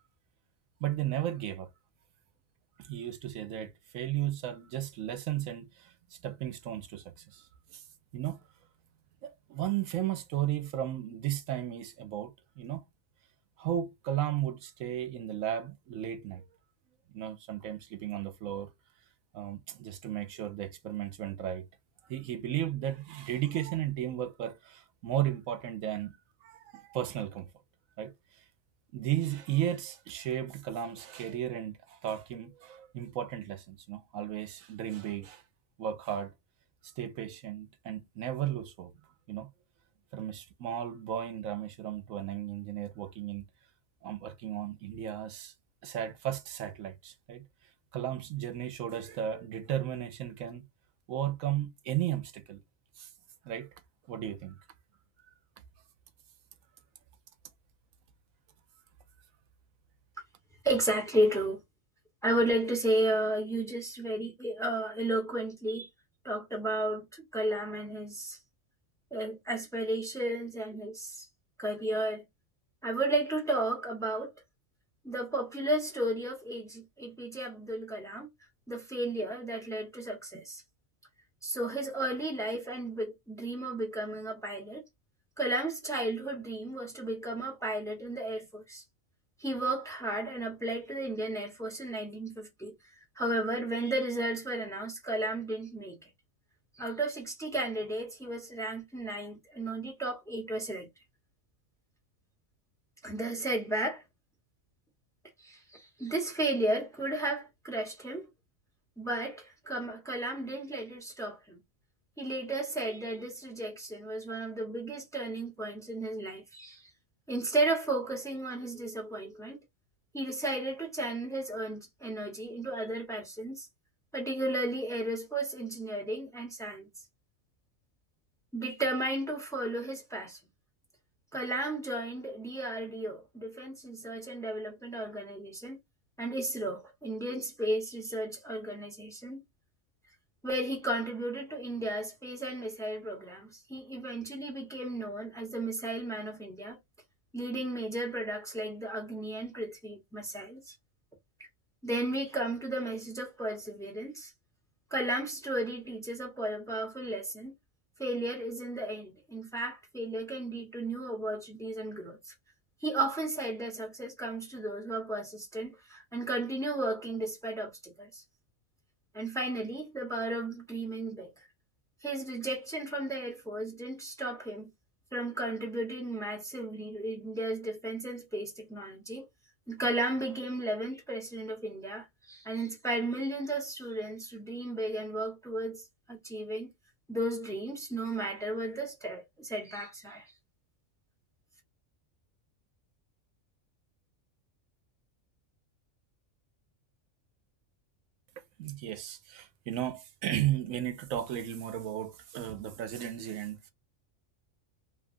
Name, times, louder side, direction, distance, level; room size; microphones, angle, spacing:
voice 1, 0.8-1.7 2.8-7.8 8.1-8.4 9.2-12.8 13.6-16.4 17.1-18.7 19.3-21.7 22.1-27.5 28.0-28.1 28.9-35.4 35.8-36.3 36.8-38.9 39.3-39.5 40.1-43.4 44.0-45.5 45.8-47.4 47.9-50.6 51.1-52.6 53.0-53.1 53.4-53.7 54.1-54.6 198.6-203.7, right 11 dB, 85° right, 1.0 m, -34 dB
voice 2, 60.6-61.6 62.2-65.9 66.2-68.4 69.1-71.3 71.6-72.2 72.8-74.3 75.0-78.3 78.7-80.6 81.4-84.8 85.4-88.8 89.4-92.7 93.2-96.0 96.8-100.9 103.0-104.0 105.4-108.3 109.0-111.6 112.2-116.9 117.3-119.6 120.1-123.7 124.1-126.9 128.5-130.4 131.3-135.8 136.2-139.4 140.4-146.8 147.3-150.7 151.8-154.3 154.9-157.5 158.0-162.3 162.8-168.2 169.1-171.3 172.0-174.7 175.1-179.3 179.7-186.7 187.1-190.3, right 1 dB, 5° left, 0.9 m, -34 dB
3.0 x 2.3 x 2.5 m
omnidirectional pair, 1.4 m